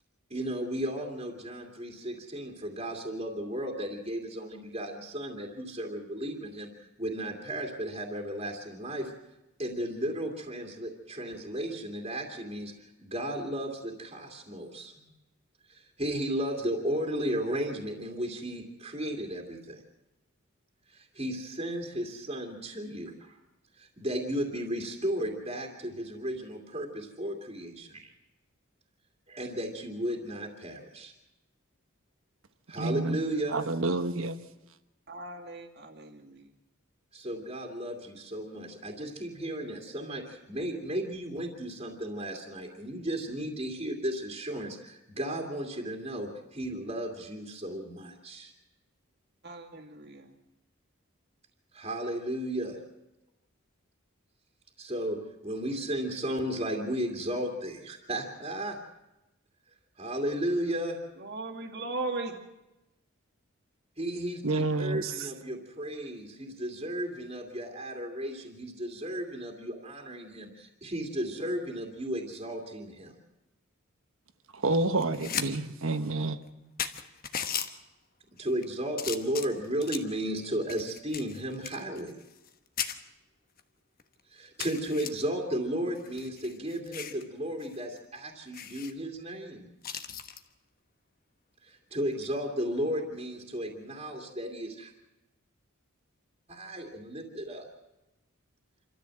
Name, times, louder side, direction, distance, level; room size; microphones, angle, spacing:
voice 1, 0.3-9.1 9.6-15.1 15.7-19.8 20.9-23.4 23.8-28.1 29.3-31.1 32.7-33.6 37.1-48.5 51.7-52.8 54.8-55.2 55.4-58.8 60.0-61.0 64.0-73.1 78.4-82.2 84.3-89.7 91.6-94.9 96.5-97.7, right 1 dB, 30° right, 2.5 m, -34 dB
voice 2, 32.8-33.2 33.5-34.4 64.4-65.3 74.5-76.4, right 2 dB, 70° right, 1.2 m, -29 dB
voice 3, 35.1-36.5 49.4-50.3 61.2-62.3, right 3 dB, 50° right, 2.3 m, -38 dB
sound 1, 75.0-75.5 75.8-75.9 76.5-76.6 76.8-77.7 78.4-78.6 79.0-80.1 80.7-82.5 82.8-83.0 83.6-83.7 84.0-84.1 84.6-85.1 86.0-87.2 87.6-87.8 88.0-88.1 88.5-88.9 89.8-90.4 92.1-92.4, left 8 dB, 45° left, 1.2 m, -36 dB
27.5 x 13.5 x 7.7 m
head